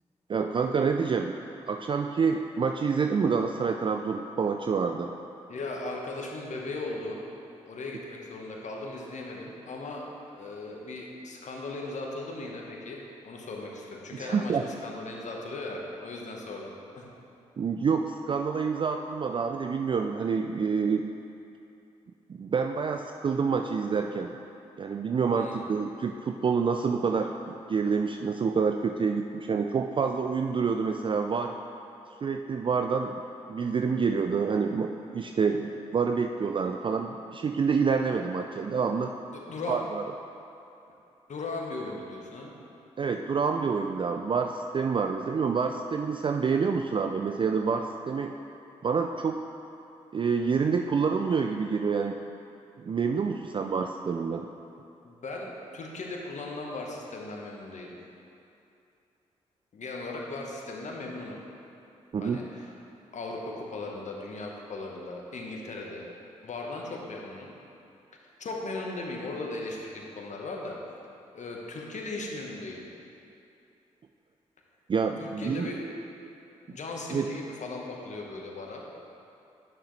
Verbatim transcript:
Ya kanka ne diyeceğim? Akşamki maçı izledin mi? Galatasaray Trabzon kupa maçı vardı. Ya arkadaşımın bebeği oldu. Oraya gitmek zorunda kaldım, izleyemedim. Ama e, bir skandala imza atıldı mı yine peki? Onu sormak istiyorum. Çünkü her maç bir skandala imza atılıyor ya. O yüzden sordum. Yok, skandala imza atılmadı abi de bilmiyorum. Hani e, ben bayağı sıkıldım maçı izlerken. Yani bilmiyorum artık Hmm. e, Türk futbolu nasıl bu kadar gerilemiş, nasıl bu kadar kötüye gitmiş. Yani çok fazla oyun duruyordu mesela. VAR sürekli VAR'dan bildirim geliyordu. Hani ma- işte VAR'ı bekliyorlardı falan. Bir şekilde ilerlemedi maç yani. Devamlı Du- VAR Duran, var. durağan bir oyundu diyorsun ha? Evet, durağan bir oyundu abi. VAR sistemi var mesela. Bilmiyorum, VAR sistemini sen beğeniyor musun abi? Mesela ya da VAR sistemi bana çok e, yerinde kullanılmıyor gibi geliyor yani. Memnun musun sen VAR sisteminden? Ben Türkiye'de kullanılan VAR sisteminden memnun değilim. Genel olarak VAR sisteminden memnunum. Hı hı. Hani Avrupa kupalarında, Dünya kupalarında, İngiltere'de VAR'dan çok memnunum. Çok memnun demeyeyim. Orada da eleştirdiğim konular var da. e, Türkiye'de hiç memnun değilim. Ya Türkiye'de bil, bir can simidi evet, gibi falan bakılıyor böyle VAR'a.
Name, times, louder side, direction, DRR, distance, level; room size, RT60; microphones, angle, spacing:
voice 1, 0.3-1.3 1.7-5.1 14.1-14.6 17.6-21.1 22.4-24.3 24.8-31.5 32.2-33.2 33.5-39.1 39.7-40.0 43.0-48.3 48.8-49.4 50.1-52.1 52.8-54.5 62.1-62.4 74.9-75.7 77.1-77.3, right 5 dB, 35° right, 5 dB, 0.3 m, -27 dB
voice 2, 5.5-7.2 7.6-17.1 25.4-25.7 39.3-39.8 41.3-42.5 55.0-58.0 59.7-61.4 62.2-62.7 63.1-66.1 66.4-67.5 68.4-70.8 71.3-72.8 75.2-75.8 76.7-78.9, left 2 dB, 55° left, -1 dB, 1.2 m, -38 dB
8.6 x 6.4 x 3.2 m, 2.7 s
hypercardioid pair, 40°, 15 cm